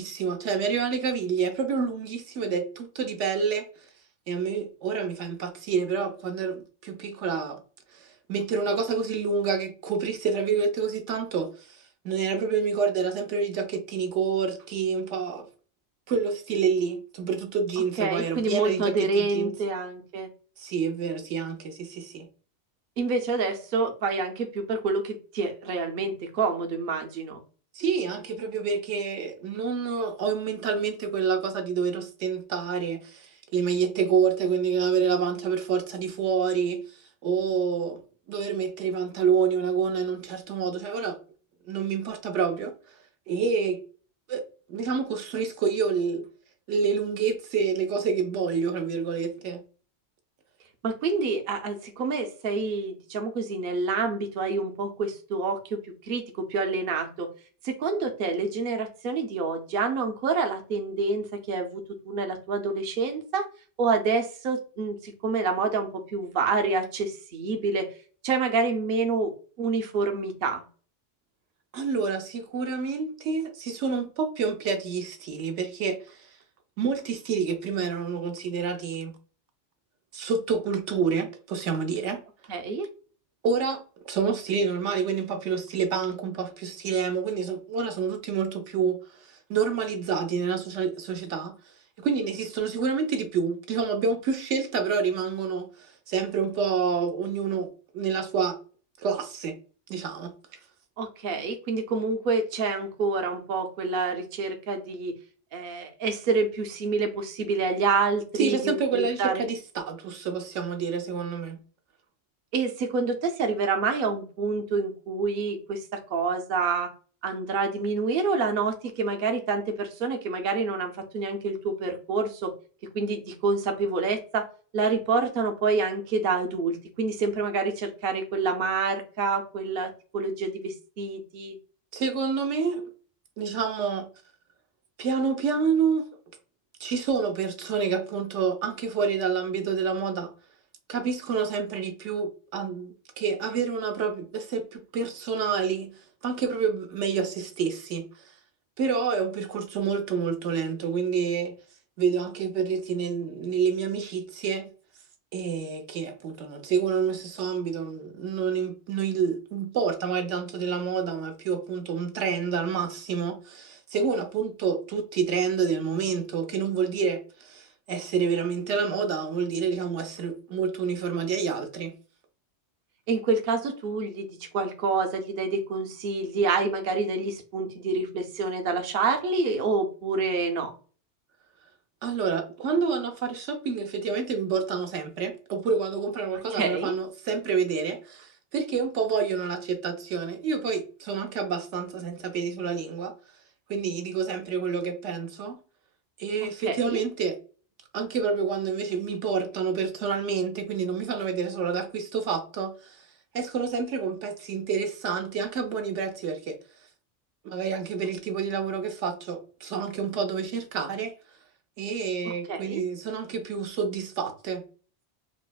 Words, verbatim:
Cioè mi arriva alle caviglie, è proprio lunghissimo ed è tutto di pelle e a me ora mi fa impazzire, però quando ero più piccola mettere una cosa così lunga che "coprisse" tra virgolette così tanto, non era proprio il mio ricordo, era sempre i giacchettini corti, un po' quello stile lì, soprattutto jeans, poi Okay, ero quindi piena di molto giacchetti jeans. aderente anche. Sì, è vero, sì, anche, sì, sì, sì. Invece adesso vai anche più per quello che ti è realmente comodo, immagino. Sì, anche proprio perché non ho mentalmente quella cosa di dover ostentare le magliette corte, quindi avere la pancia per forza di fuori o dover mettere i pantaloni, una gonna in un certo modo, cioè ora non mi importa proprio e, ehm, diciamo costruisco io l le lunghezze e le cose che "voglio" fra virgolette. Ma quindi a a siccome sei, diciamo così, nell'ambito, hai un po' questo occhio più critico, più allenato, secondo te le generazioni di oggi hanno ancora la tendenza che hai avuto tu nella tua adolescenza o adesso, mhmm, siccome la moda è un po' più varia, accessibile, c'è magari meno uniformità? Allora, sicuramente si sono un po' più ampliati gli stili, perché molti stili che prima erano considerati sottoculture, possiamo dire, Okay. ora sono stili normali, quindi un po' più lo stile punk, un po' più stile emo, quindi so ora sono tutti molto più normalizzati nella socia società e quindi ne esistono sicuramente di più. Diciamo abbiamo più scelta, però rimangono sempre un po' ognuno nella sua classe, diciamo. Okay, quindi comunque c'è ancora un po' quella ricerca di, ehm, essere il più simile possibile agli Sì, c'è altri, di sempre quella ricerca di utilizzare status, possiamo dire, secondo me. e secondo te si arriverà mai a un punto in cui questa cosa andrà a diminuire o la noti che magari tante persone che magari non han fatto neanche il tuo percorso, che quindi di consapevolezza, la riportano poi anche da adulti, quindi sempre magari cercare quella marca, quella tipologia di vestiti? Secondo me, diciamo, piano piano ci sono persone che appunto, anche fuori dall'ambito della moda, capiscono sempre di più an che avere una propria essere più personali, fa anche proprio m meglio a se stessi. Però è un percorso molto, molto lento, quindi vedo anche per dirti nel nelle mie amicizie, ehm, che appunto non seguono il mio stesso ambito, n non im non il importa magari tanto della moda, ma è più appunto un trend al massimo, seguono appunto tutti i trend del momento, che non vuol dire essere veramente alla moda, vuol dire diciamo essere molto uniformati agli altri. E in quel caso tu gli dici qualcosa, gli dai dei consigli, hai magari degli spunti di riflessione da lasciargli oppure no? Allora, quando vanno a fare shopping effettivamente mi portano sempre, oppure quando comprano qualcosa me lo Okay. fanno sempre vedere, perché un po' vogliono l'accettazione. Io poi sono anche abbastanza senza peli sulla lingua, quindi gli dico sempre quello che penso e Okay. effettivamente anche proprio quando invece mi portano personalmente, quindi non mi fanno vedere solo l'acquisto fatto, escono sempre con pezzi interessanti, anche a buoni prezzi perché magari anche per il tipo di lavoro che faccio so anche un po' dove cercare e Okay. quindi sono anche più soddisfatte.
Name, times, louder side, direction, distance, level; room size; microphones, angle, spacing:
voice 1, 0.0-3.7 4.3-7.6 7.9-15.5 16.1-19.5 20.6-22.3 27.7-36.8 37.2-38.0 38.3-41.2 41.6-42.7 43.3-43.8 44.3-44.4 44.7-46.3 46.7-49.6 71.7-76.2 76.8-79.1 80.1-82.2 83.4-91.6 92.0-98.6 99.0-99.6 99.9-100.3 108.4-111.6 131.9-132.8 133.4-134.1 135.0-136.1 136.8-140.3 140.9-145.9 146.2-148.1 148.8-151.5 152.0-154.7 155.3-171.9 182.0-193.1 193.7-195.6 196.2-197.4 197.9-203.0 203.3-206.6 207.4-211.1 211.8-214.6, right 6 dB, 85° right, 1.0 m, -28 dB
voice 2, 18.0-20.3 23.0-27.4 50.8-57.3 57.6-63.5 63.8-67.9 68.2-70.6 82.5-82.9 101.0-105.2 105.5-109.4 112.5-116.9 117.2-122.5 122.9-124.5 124.7-131.6 173.1-180.7 186.5-186.9 196.6-197.0 212.5-212.8, right 4 dB, 60° right, 0.8 m, -27 dB
4.7 x 2.0 x 2.2 m
omnidirectional pair, 1.2 m